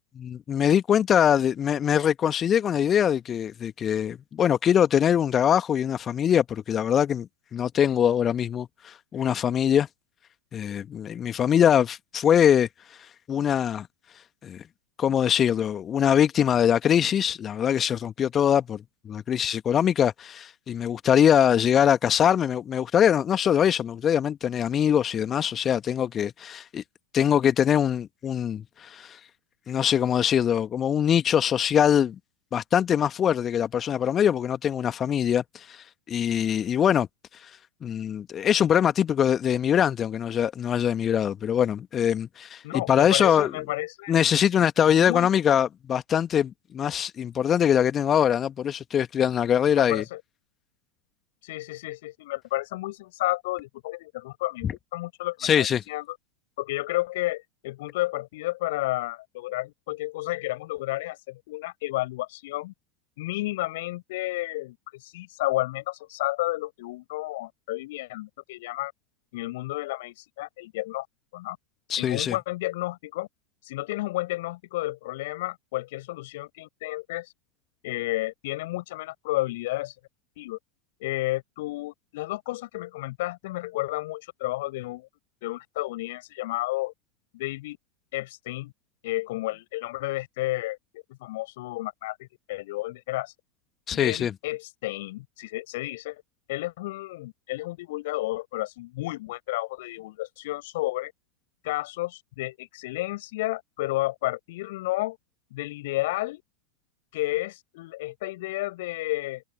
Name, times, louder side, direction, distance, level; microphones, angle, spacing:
voice 1, 0.2-9.9 10.5-12.7 13.3-13.9 14.4-14.6 15.0-26.8 27.1-29.2 29.7-32.2 32.5-37.1 37.8-43.5 44.1-50.0 55.4-55.8 71.9-72.4 93.9-94.3, left 9 dB, 25° left, 1.7 m, -23 dB
voice 2, 42.6-44.2 44.9-45.3 49.8-50.2 51.4-56.2 56.6-62.7 63.2-68.9 69.3-71.1 71.3-71.6 71.9-73.3 73.6-77.3 77.8-80.0 80.4-80.6 81.0-85.1 85.4-86.9 87.3-87.8 88.1-88.7 89.0-93.3 93.9-96.2 96.5-101.1 101.6-105.2 105.5-106.4 107.1-109.4, left 18 dB, 50° left, 6.2 m, -31 dB
figure-of-eight pair, 90°, 0 cm